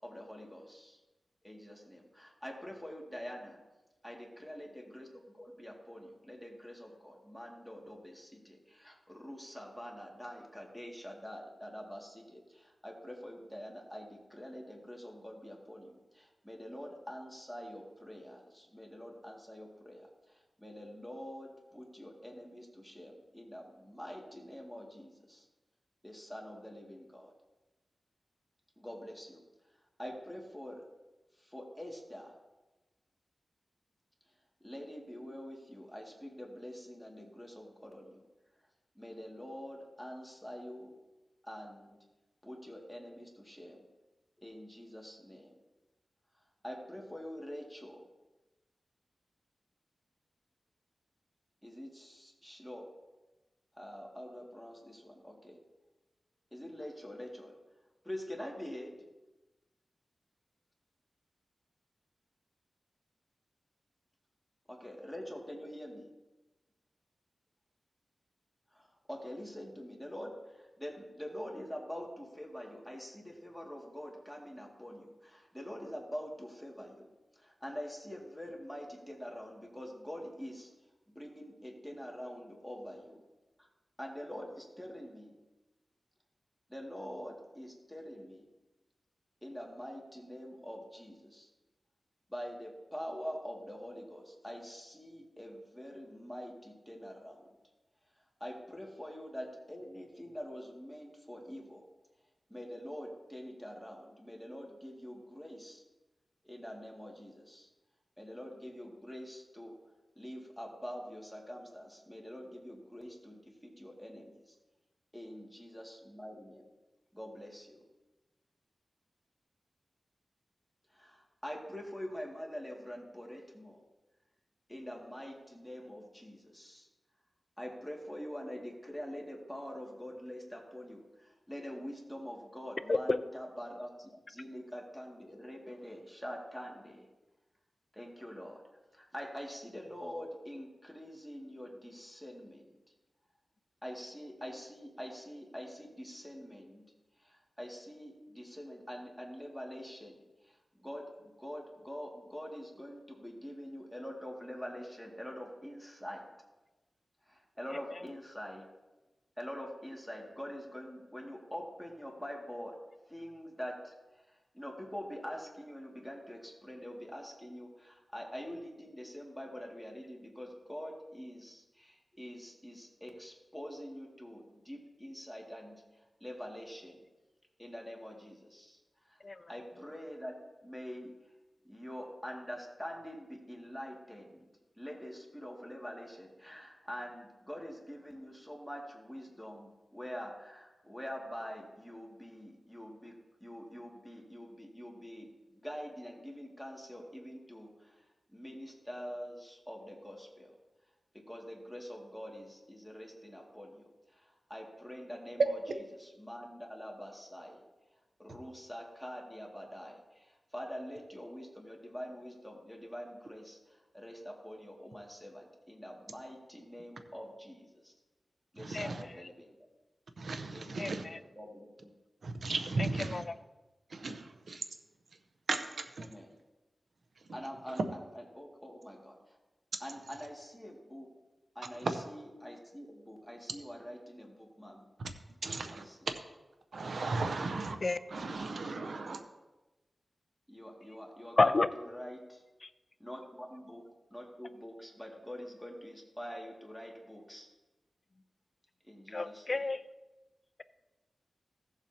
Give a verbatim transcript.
of the Holy Ghost. In Jesus' name. I pray for you, Diana. I declare, let the grace of God be upon you. Let the grace of God. Mando dobesite. Rusavana dai kadesha dai dadabasite. I pray for you, Diana. I declare, let the grace of God be upon you. May the Lord answer your prayers. May the Lord answer your prayer. May the Lord put your enemies to shame. In the mighty name of Jesus, the Son of the living God. God bless you. I pray for, for Esther. Let it be well with you. I speak the blessing and the grace of God on you. May the Lord answer you and put your enemies to shame. In Jesus' name. I pray for you, Rachel. Is it Shlo? Uh, how do I pronounce this one? Okay. Is it Rachel? Rachel. Please, can I be heard? Okay, Rachel, can you hear me? Okay, listen to me. The Lord, the, the Lord is about to favor you. I see the favor of God coming upon you. The Lord is about to favor you. And I see a very mighty turnaround because God is bringing a turnaround over you. And the Lord is telling me, the Lord is telling me, in the mighty name of Jesus, by the power of the Holy Ghost, I see a very mighty turnaround. I pray for you that anything that was meant for evil, may the Lord turn it around. May the Lord give you grace in the name of Jesus. May the Lord give you grace to live above your circumstance. May the Lord give you grace to defeat your enemies. In Jesus' mighty name. God bless you. I pray for you, my mother, Reverend Poretmo, in the mighty name of Jesus. I pray for you and I declare, let the power of God rest upon you. Let the wisdom of God, Manta Barati, Zilikatande, Rebede, Shatande. Thank you, Lord. I, I see the Lord increasing your discernment. I see, I see, I see, I see discernment. I see discernment and, and revelation. God, God, God, God is going to be giving you a lot of revelation, a lot of insight, a lot Amen. of insight, a lot of insight. God is going, when you open your Bible, things that, you know, people will be asking you, and you begin to explain, they will be asking you, are, are you reading the same Bible that we are reading? Because God is, is, is exposing you to deep insight and revelation in the name of Jesus. Amen. I pray that may your understanding be enlightened. Let the spirit of revelation, and God is giving you so much wisdom, where whereby you'll be you'll be you you'll be you'll be you'll be guiding and giving counsel even to ministers of the gospel, because the grace of God is is resting upon you. I pray in the name of Jesus. Mandala Basai. Rusakadia Badai. Father, let your wisdom, your divine wisdom, your divine grace rest upon your woman servant in the mighty name of Jesus, the Son Amen. of the living God. Amen. Amen. Thank you, Lord. Amen. And I'm, I'm, I'm and, oh, oh my God. And and I see a book, and I see I see a book. I see you are writing a book, ma'am. I see. Okay. You are you are you are going to write not one book, not two books, but God is going to inspire you to write books. In Jesus' okay. name.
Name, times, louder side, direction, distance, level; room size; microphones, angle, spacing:
voice 1, 0.0-1.0 1.4-3.6 4.0-25.5 26.0-27.3 28.8-29.4 30.0-30.8 31.4-32.4 34.6-38.2 39.0-40.9 41.4-42.0 42.4-43.9 44.4-45.5 46.6-48.0 51.6-52.9 53.7-55.6 56.5-57.6 58.0-59.1 64.7-66.1 68.7-77.1 77.4-80.7 81.1-83.2 83.6-83.7 84.0-85.4 86.7-88.5 89.4-91.5 92.3-97.5 98.4-101.8 102.5-105.8 106.4-107.7 108.2-109.8 110.2-114.5 115.1-116.7 117.1-117.8 120.9-123.8 124.7-126.9 127.6-137.1 137.9-138.6 138.9-142.8 143.8-146.9 147.2-156.3 157.3-158.7 159.4-162.7 163.1-175.8 176.2-177.0 177.6-179.2 179.5-180.3 180.6-181.1 181.6-184.5 184.8-195.3 195.6-200.5 201.1-205.6 206.0-207.6 208.2-217.9 218.5-219.6 220.5-221.9 226.0-226.3 227.3-229.4 229.8-231.1 231.6-234.8 235.7-236.0 239.0-239.2 240.5-242.4 243.0-243.8 244.1-247.5 248.8-249.5, equal, 5° left, 2.1 m, -45 dB
voice 2, 132.9-133.2 179.2-179.4 218.7-218.9 220.8-221.2 223.1-223.3 237.8-238.0 241.4-241.7 249.1-249.8, left 3 dB, 45° left, 0.5 m, -29 dB
voice 3, 218.6-219.0 220.2-221.0 222.2-223.2 223.9-224.6 225.5-226.1 231.8-232.0 235.4-236.2 236.7-237.8 238.1-239.2, right 3 dB, 75° right, 0.7 m, -36 dB
16.0 x 7.3 x 2.8 m
cardioid pair, 60°, 0 cm